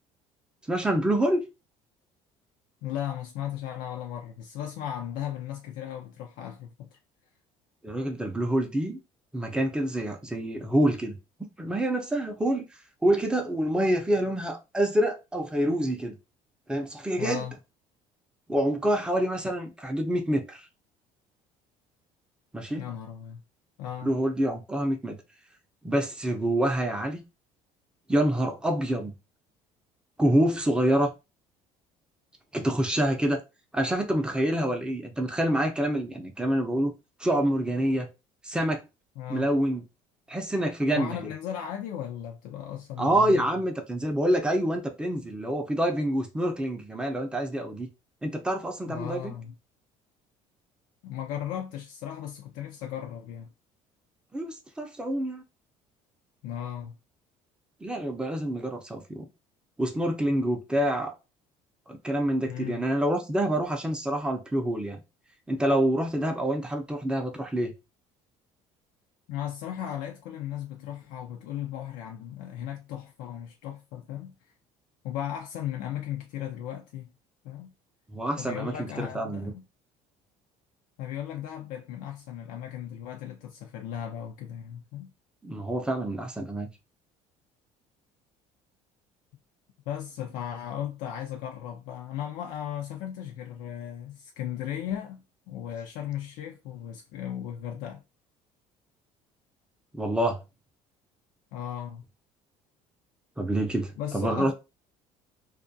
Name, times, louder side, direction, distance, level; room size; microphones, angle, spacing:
voice 1, 0.7-1.4 7.8-9.0 9.3-11.2 11.6-12.6 13.0-16.1 16.7-17.5 18.5-20.6 22.5-22.9 24.0-25.2 25.8-27.2 28.1-29.1 30.2-31.1 32.5-33.4 33.7-36.9 37.2-38.1 38.4-38.8 39.3-39.8 40.3-41.2 43.0-47.9 48.2-49.3 54.3-55.4 57.8-59.3 59.8-61.1 61.9-65.0 65.5-67.7 78.1-79.5 85.4-86.7 99.9-100.4 103.4-104.5, right 1 dB, 5° right, 0.5 m, -27 dB
voice 2, 2.8-7.0 17.2-17.6 22.7-23.4 23.8-24.1 39.2-39.5 40.9-43.5 48.9-49.5 51.0-53.5 56.4-57.0 62.5-62.8 69.3-74.3 75.0-77.1 77.4-77.7 78.4-79.6 81.0-85.1 89.9-98.0 101.5-102.0 104.0-104.5, left 10 dB, 80° left, 0.4 m, -36 dB
2.4 x 2.1 x 2.6 m
cardioid pair, 120°, 13 cm